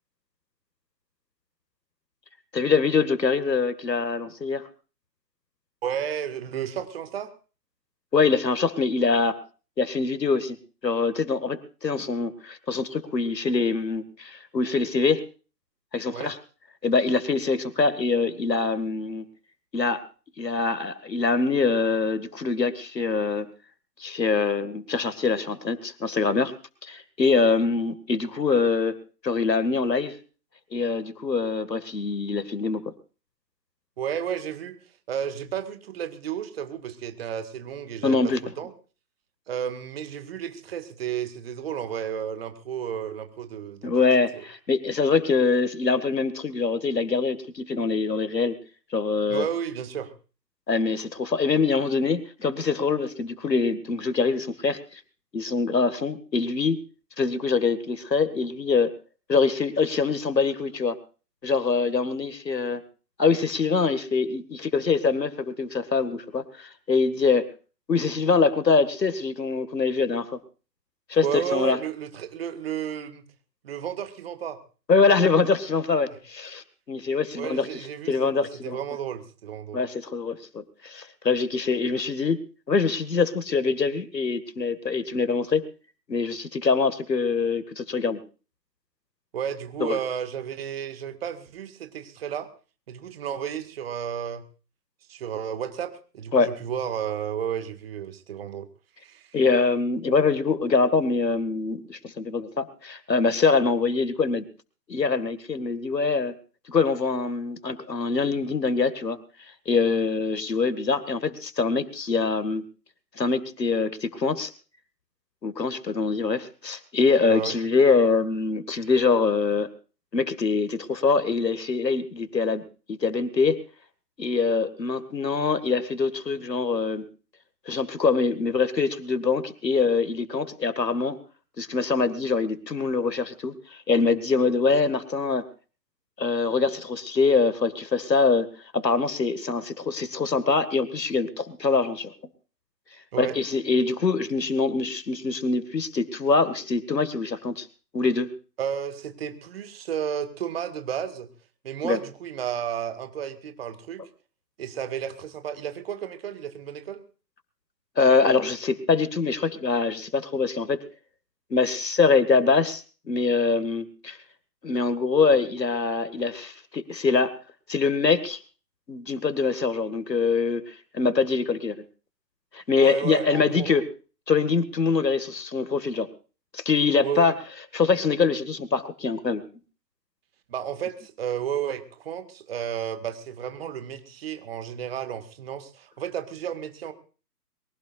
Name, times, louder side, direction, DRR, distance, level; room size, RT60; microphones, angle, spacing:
voice 1, 2.5-4.6 8.1-9.4 9.8-10.6 10.8-15.2 15.9-16.4 16.8-19.3 19.7-20.0 20.4-23.5 24.0-26.5 26.8-29.0 29.2-30.2 30.7-32.9 38.0-38.4 43.8-48.6 48.9-49.5 50.7-55.0 55.3-56.8 57.2-58.9 59.3-61.0 61.4-62.8 63.2-67.5 67.9-70.4 71.1-71.8 74.9-77.7 78.1-78.8 79.7-82.4 82.7-85.7 86.1-88.2 89.8-90.0 96.3-96.5 99.3-104.5 104.9-106.3 106.7-109.2 109.7-112.7 113.2-114.5 115.4-119.7 120.1-122.6 122.9-123.6 124.2-127.0 127.7-131.2 131.6-135.4 136.2-138.5 138.7-142.1 143.2-147.7 147.9-148.3 151.8-152.0 158.0-160.8 161.5-164.2 164.6-167.4 167.7-168.4 168.9-171.8 172.5-173.8 174.3-176.1 176.5-177.3 177.7-179.4, left 4 dB, 80° left, 12 dB, 2.1 m, -24 dB
voice 2, 5.8-7.3 16.1-16.3 34.0-34.8 35.1-38.7 39.5-43.9 44.3-44.4 49.3-50.1 71.2-73.3 73.6-74.6 77.3-79.8 89.3-92.5 92.9-94.4 95.1-98.7 99.0-99.4 117.3-117.6 143.1-143.4 148.6-151.3 151.6-154.0 154.6-157.0 172.8-173.8 177.0-177.3 180.5-186.9, right 9 dB, 35° right, 9 dB, 2.0 m, -32 dB
23.0 x 16.5 x 2.5 m, 0.35 s
figure-of-eight pair, 140°, 50 cm